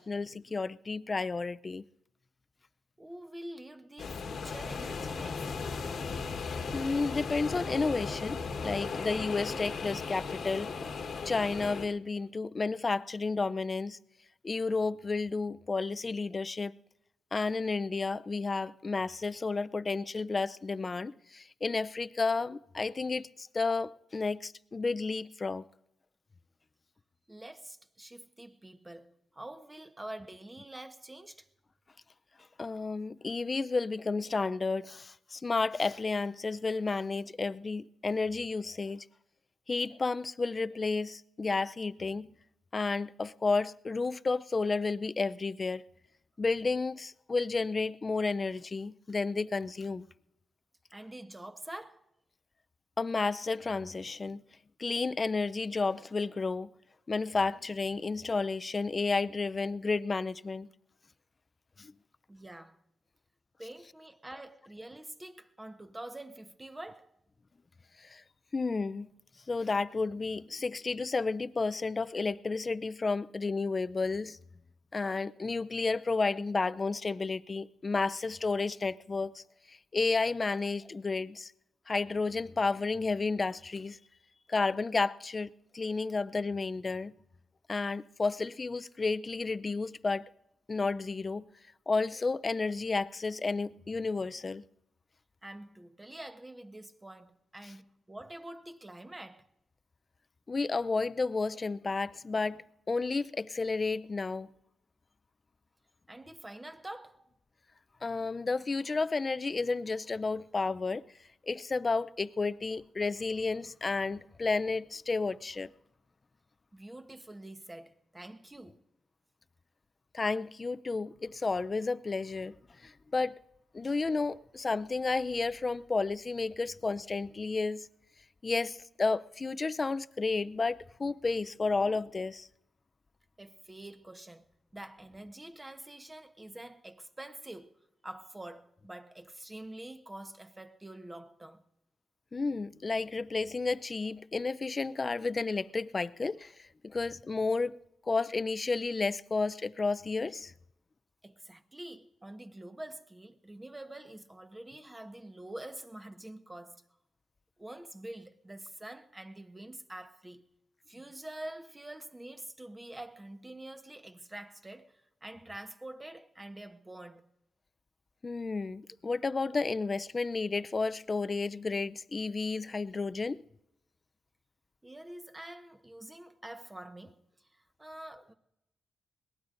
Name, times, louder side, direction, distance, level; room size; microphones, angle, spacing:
voice 1, 0.0-1.8 6.7-10.7 11.2-14.0 14.4-16.7 17.3-25.6 32.6-39.1 39.7-42.3 42.7-45.8 46.4-50.1 53.0-54.4 54.8-56.7 57.1-60.7 61.8-61.9 68.0-68.2 68.5-69.1 69.5-74.4 74.9-79.4 79.7-81.5 81.9-84.0 84.5-87.1 87.7-90.3 90.7-91.4 91.9-94.6 100.5-102.6 102.9-104.5 108.0-111.0 111.5-115.7 120.1-122.5 122.8-123.3 123.7-127.9 128.4-132.5 142.3-150.5 168.2-173.4, left 3 dB, 35° left, 0.5 m, -32 dB
voice 2, 3.0-5.5 27.3-31.5 50.9-52.0 62.3-62.8 63.6-67.1 95.4-99.5 106.1-107.3 116.7-118.8 133.4-134.4 134.7-137.7 138.0-141.6 151.2-156.8 157.6-160.4 160.9-167.3 174.8-178.3, right 1 dB, 20° right, 1.1 m, -46 dB
sound 1, 4.0-11.9, left 5 dB, 70° left, 1.3 m, -36 dB
22.0 x 18.0 x 2.6 m
cardioid pair, 70°, 0 cm